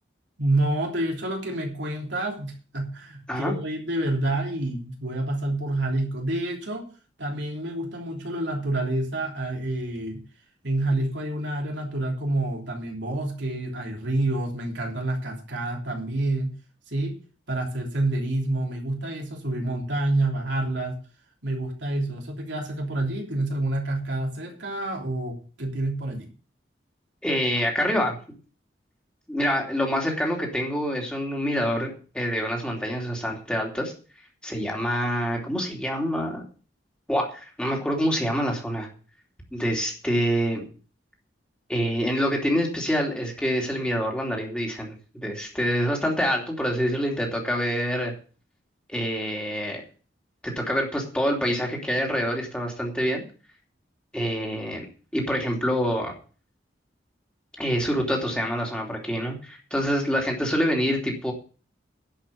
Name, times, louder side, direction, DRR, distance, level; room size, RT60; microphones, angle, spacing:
voice 1, 0.4-6.9 7.2-10.2 10.6-16.5 16.9-17.2 17.5-21.0 21.4-26.3, right 2 dB, 80° right, 1 dB, 3.4 m, -28 dB
voice 2, 27.2-28.2 29.3-31.9 32.1-33.9 34.4-36.4 37.1-38.9 39.5-40.6 41.7-48.1 48.9-49.8 50.4-53.2 54.1-54.9 55.1-56.1 57.6-61.3, equal, 5° left, -1 dB, 2.9 m, -26 dB
11.5 x 6.0 x 8.5 m, 0.38 s
head